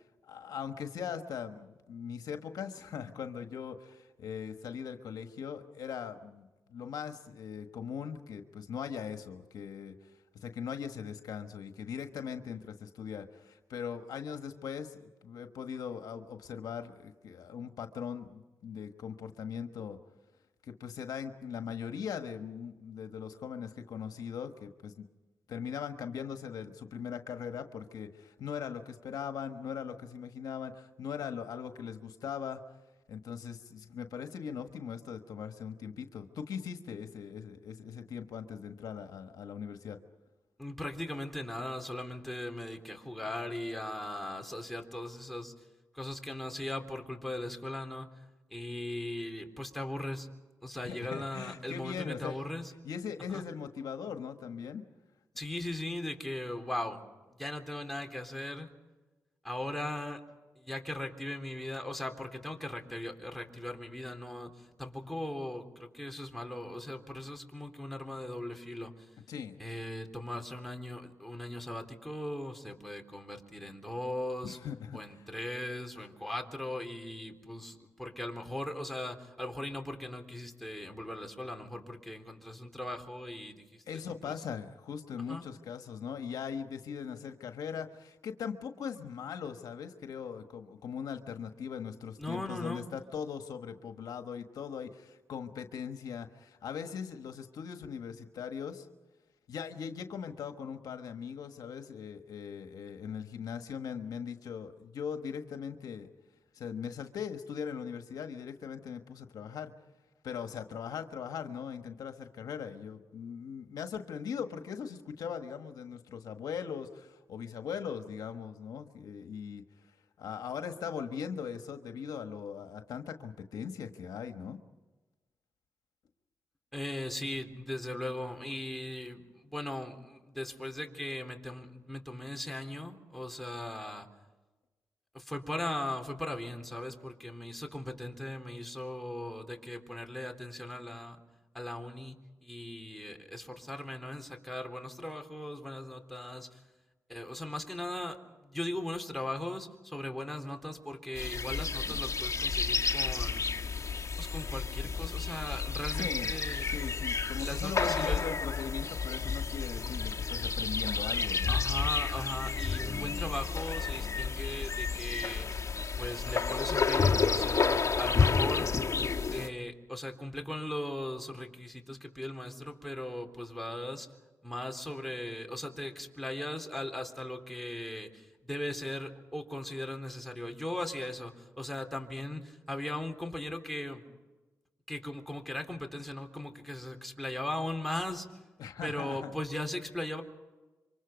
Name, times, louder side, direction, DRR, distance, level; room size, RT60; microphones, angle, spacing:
voice 1, 0.2-10.1 10.4-20.0 20.6-25.1 25.5-32.6 33.1-40.0 50.8-52.4 52.8-54.8 69.3-69.5 74.4-75.0 83.9-98.9 99.5-106.1 106.5-109.7 110.2-119.6 120.2-124.6 156.0-156.3 156.6-161.5 188.6-189.3, left 7 dB, 85° left, 7 dB, 1.5 m, -40 dB
voice 2, 40.6-45.5 45.9-48.1 48.5-50.3 50.6-52.7 53.3-53.4 55.4-57.0 57.3-58.7 59.4-60.2 60.6-69.1 69.6-74.6 74.9-84.4 85.3-85.4 92.2-92.8 126.7-134.1 135.1-141.2 141.5-142.2 142.4-146.6 147.1-153.5 154.2-156.7 157.4-158.2 161.5-165.7 166.0-168.8 169.3-174.1 174.4-184.0 184.9-188.3 188.8-190.2, left 1 dB, 5° left, 3 dB, 3.8 m, -39 dB
sound 1, 151.1-169.5, left 5 dB, 55° left, 1.8 m, -31 dB
27.5 x 25.0 x 5.2 m, 1.2 s
cardioid pair, 65°, 6 cm